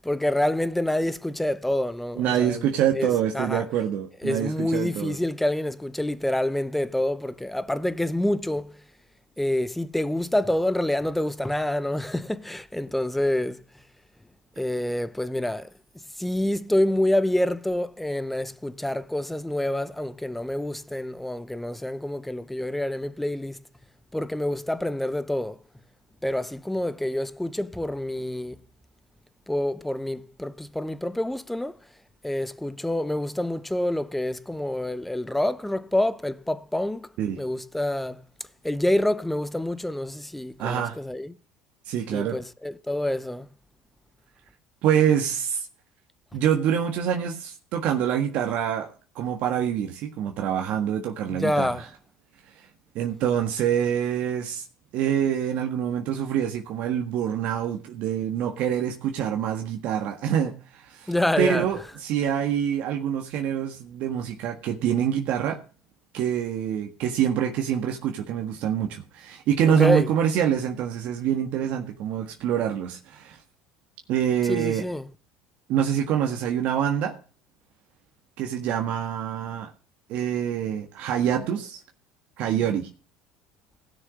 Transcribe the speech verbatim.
Porque realmente nadie escucha de todo, ¿no? Nadie o sea, escucha de es, todo, estoy ajá, de acuerdo. Nadie es muy difícil que alguien escuche literalmente de todo, porque aparte de que es mucho, eh, si te gusta todo, en realidad no te gusta nada, ¿no? Entonces, eh, pues mira, sí estoy muy abierto en escuchar cosas nuevas, aunque no me gusten o aunque no sean como que lo que yo agregaría a mi playlist, porque me gusta aprender de todo. Pero así como de que yo escuche por mi... Por, por, mi, pues por mi propio gusto, ¿no? Eh, escucho, me gusta mucho lo que es como el, el rock, rock pop, el pop punk. Sí. Me gusta, el J-rock me gusta mucho, no sé si conozcas ahí. Sí, claro. Y pues eh, todo eso. Pues yo duré muchos años tocando la guitarra como para vivir, ¿sí? Como trabajando de tocar la guitarra. Ya. Entonces, eh, en algún momento sufrí así como el burnout de no querer escuchar más guitarra. Ya, ya. Pero sí hay algunos géneros de música que tienen guitarra que, que siempre, que siempre escucho, que me gustan mucho. Y que no Ok. son muy comerciales, entonces es bien interesante como explorarlos. Sí, sí, sí. Eh, no sé si conoces, hay una banda que se llama eh, Hiatus Kaiori.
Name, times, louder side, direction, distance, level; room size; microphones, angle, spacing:
voice 1, 0.0-2.7 2.9-3.6 4.2-8.8 9.4-13.6 14.6-15.7 16.2-23.6 24.1-25.6 26.2-28.6 29.5-31.8 32.2-37.1 37.4-38.2 38.6-41.3 42.1-43.5 51.3-51.9 61.1-61.7 69.7-70.1 74.5-75.1, left 1 dB, 5° left, 0.8 m, -27 dB
voice 2, 2.2-5.2 37.2-37.4 40.6-41.0 41.9-42.4 44.8-45.7 46.3-51.7 52.6-52.7 52.9-54.6 54.9-65.6 66.1-73.4 74.1-74.8 75.7-77.1 78.4-79.7 80.1-81.8 82.4-82.9, right 9 dB, 65° right, 1.6 m, -26 dB
16.5 x 6.4 x 5.3 m
supercardioid pair, 95°, 3 cm